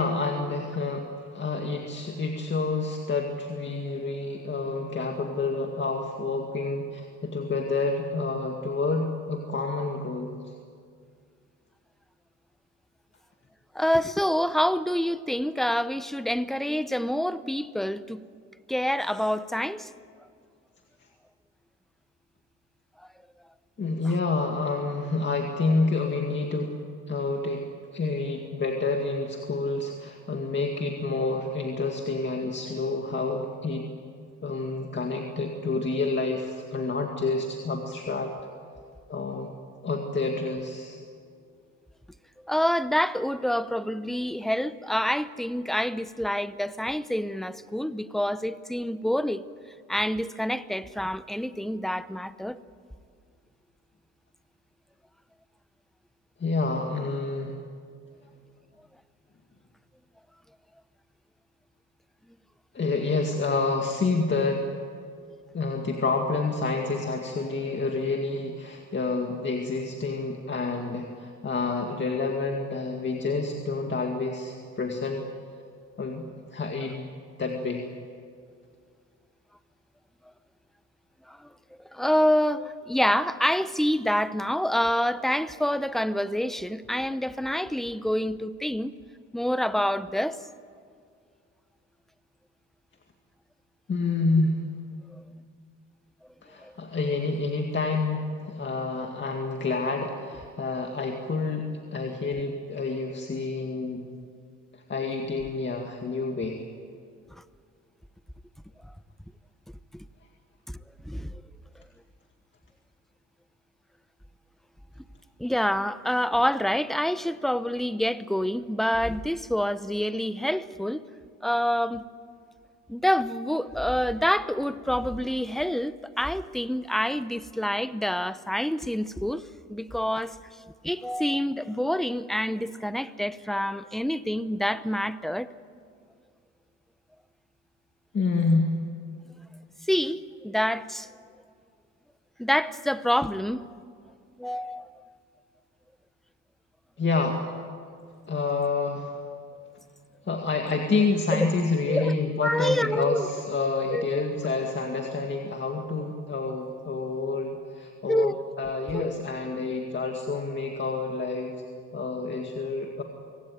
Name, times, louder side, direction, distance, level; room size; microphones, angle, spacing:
voice 1, 0.0-10.3 23.8-26.7 27.1-33.9 34.4-38.3 39.1-39.5 39.8-41.0 56.4-57.6 62.7-64.7 65.5-75.2 76.0-76.2 76.5-77.1 77.4-77.9 93.9-94.7 96.4-104.0 104.7-106.7 138.1-138.8 147.0-147.6 148.3-149.1 150.3-161.5 161.9-163.0, left 3 dB, 40° left, 2.1 m, -28 dB
voice 2, 13.7-18.2 18.7-19.9 42.5-49.4 49.9-52.6 81.3-81.5 81.9-88.9 89.3-90.5 95.1-95.2 96.6-96.7 109.9-110.1 110.7-110.8 111.0-111.4 115.4-121.0 121.4-122.0 122.9-129.4 129.7-130.4 130.8-135.5 139.9-141.1 142.4-143.6 144.4-145.1 151.3-151.5 151.9-152.2 152.4-153.3 153.9-154.0 158.1-158.4 158.9-159.1, equal, ahead, 0.8 m, -27 dB
25.5 x 17.0 x 9.3 m
cardioid pair, 90°, 30 cm